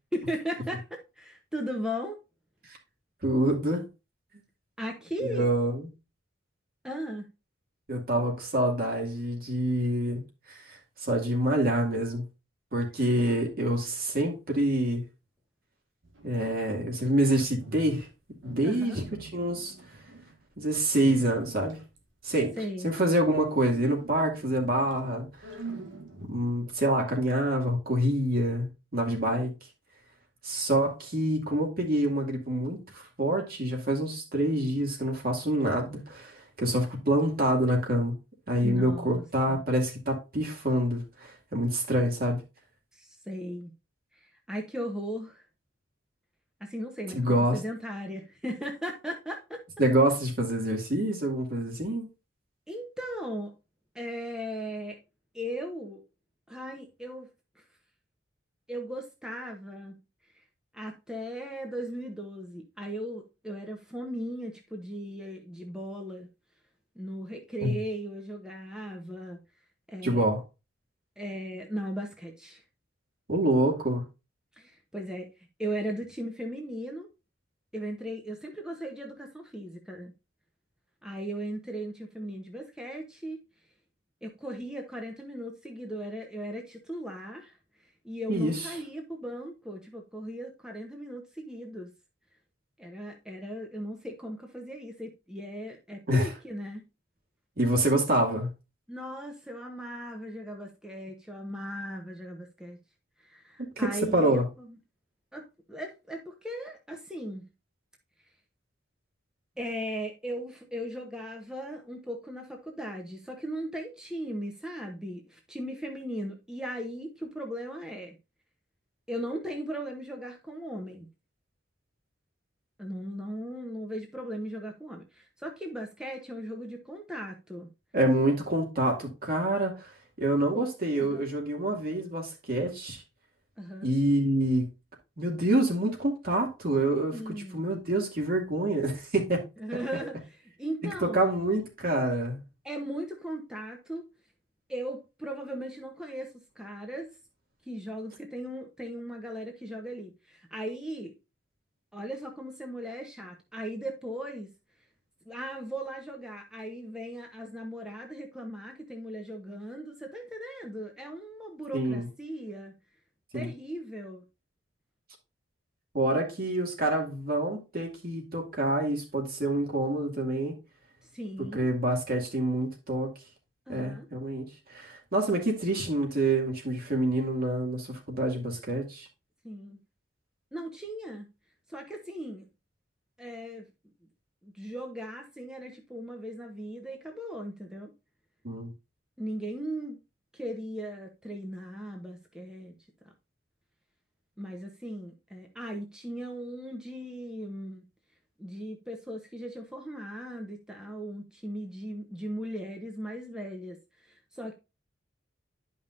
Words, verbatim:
Tudo bom? Tudo. Aqui? Eu, Ah, eu tava com saudade de só de malhar mesmo. Porque eu sempre, é, eu sempre me exercitei desde que aham, eu tinha uns dezesseis anos, sabe? Sempre. Sempre sei. fazia alguma coisa. Ia no parque, fazia barra, hum, sei lá, caminhava, corria, andava de bike. Só que, como eu peguei uma gripe muito forte, já faz uns três dias que eu não faço nada, que eu só fico plantado na cama. Aí meu corpo tá, Nossa, parece que tá pifando. É muito estranho, sabe? sei. Ai, que horror. Assim, não sei, né? Você Porque eu sou gosta, sedentária. você gosta de fazer exercício, alguma coisa assim? Então, é, eu, ai, eu, eu gostava até dois mil e doze. Aí eu, eu era fominha, tipo, de, de bola. No Hum. recreio, eu jogava. É, Futebol. é, não, basquete. Ô, louco. Pois é, eu era do time feminino. Eu entrei, eu sempre gostei de educação física, né? Aí eu entrei no time feminino de basquete. Eu corria quarenta minutos seguidos. Eu era, eu era titular e eu não Isso. saía pro banco. Tipo, eu corria quarenta minutos seguidos. Era, era, eu não sei como que eu fazia isso. E, e é, é pique, né? E você gostava? Nossa, eu amava jogar basquete. Eu amava jogar basquete. Por que que você Aí eu. parou? É, é porque, assim. É, eu, eu jogava um pouco na faculdade, só que não tem time, sabe? Time feminino. E aí que o problema é, eu não tenho problema em jogar com homem. Eu não, não, não vejo problema em jogar com homem. Só que basquete é um jogo de contato. É muito contato. Cara, eu não gostei. Eu, eu Aham, joguei uma vez basquete. aham. E, meu Deus, é muito contato. Eu, eu fico tipo, meu Sim. Deus, que vergonha. Tem que tocar Então, muito, cara. é muito contato. Eu provavelmente não conheço os caras que jogam, porque tem, um, tem uma galera que joga ali. Aí. Olha só como ser mulher é chato. Aí depois, ah, vou lá jogar. Aí vem a- as namoradas reclamar que tem mulher jogando. Você tá entendendo? É uma Sim, burocracia sim. terrível. Fora que os caras vão ter que tocar, e isso pode ser um incômodo também, porque Sim. basquete tem muito toque. É, Aham. realmente. Nossa, mas que triste não ter um time de feminino na, na sua faculdade de basquete. Sim. Não tinha. Só que assim, é, jogar assim era tipo uma vez na vida e acabou, entendeu? Hum. Ninguém queria treinar basquete e tal. Mas assim, é... ah, e tinha um de, de pessoas que já tinham formado e tal, um time de, de mulheres mais velhas. Só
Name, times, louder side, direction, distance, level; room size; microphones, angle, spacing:
voice 1, 0.1-2.2 4.8-5.5 6.8-7.3 18.6-19.0 22.6-22.9 38.6-39.6 42.9-43.7 44.1-45.4 46.6-49.6 52.7-53.5 53.9-55.0 55.3-56.0 56.5-57.3 57.6-57.7 58.7-60.0 60.3-60.4 60.7-66.3 66.9-69.4 69.9-70.2 71.2-72.6 74.6-77.1 77.7-80.1 81.0-83.4 84.2-87.6 87.8-91.9 92.8-96.8 98.9-102.8 103.2-104.7 105.3-107.5 109.6-118.2 119.1-121.1 122.8-127.7 130.5-130.7 131.0-131.3 133.6-133.9 137.1-137.6 139.6-141.2 142.6-144.1 144.7-147.2 147.7-151.2 151.9-154.5 155.2-162.8 163.3-164.2 171.1-171.7 173.7-174.1 179.4-179.8 180.5-181.3 181.7-182.5 183.2-183.7 184.4-187.9 189.2-190.0 190.3-192.7 194.4-197.8 198.4-203.8 204.0-204.5, equal, 5° right, 1.0 m, -37 dB
voice 2, 3.2-3.9 5.2-5.9 7.9-12.2 12.7-15.0 16.2-18.1 18.4-19.7 20.6-21.8 22.2-22.6 22.8-25.6 26.3-29.5 30.4-38.1 38.5-42.4 47.1-47.6 49.8-52.1 67.6-67.8 70.0-70.4 73.3-74.0 88.3-88.7 96.1-96.3 97.6-98.5 103.6-104.4 127.9-133.0 133.8-134.7 135.2-137.2 137.5-139.4 140.8-142.4 161.7-162.1 163.3-163.5 165.9-170.6 171.5-173.1 173.7-179.1 188.4-188.7, right 1 dB, 50° right, 2.3 m, -27 dB
Wasser - Badewanne halbvoll Bewegung, 16.0-18.1 18.4-20.3 20.9-22.0 23.7-26.7, right 3 dB, 75° right, 1.7 m, -44 dB
11.0 x 5.4 x 2.6 m
head